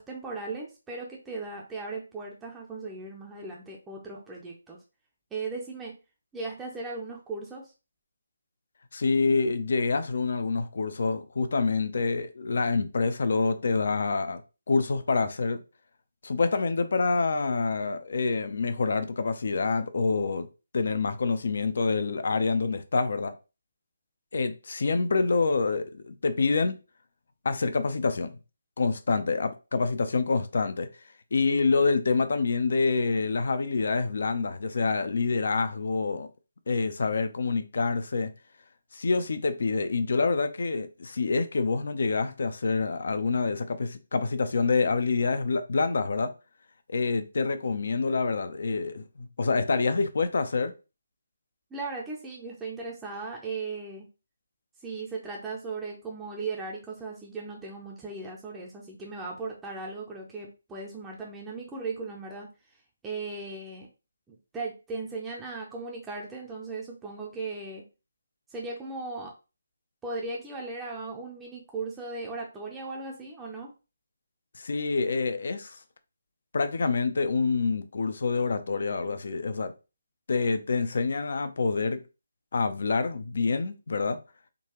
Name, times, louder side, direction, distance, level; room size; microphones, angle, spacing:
voice 1, 0.0-4.8 5.3-5.9 6.3-7.7 51.7-54.1 54.8-62.8 63.0-63.9 64.3-67.8 68.5-69.3 70.0-73.7, right 3 dB, 10° right, 0.6 m, -37 dB
voice 2, 8.9-14.4 14.7-15.6 16.2-20.5 20.7-23.3 24.3-26.8 27.4-28.3 28.8-30.9 31.3-36.3 36.7-38.3 38.9-46.3 46.9-50.7 74.5-75.8 76.5-79.7 80.3-82.0 82.5-84.2, left 4 dB, 55° left, 0.5 m, -27 dB
3.8 x 2.3 x 2.9 m
figure-of-eight pair, 150°, 0 cm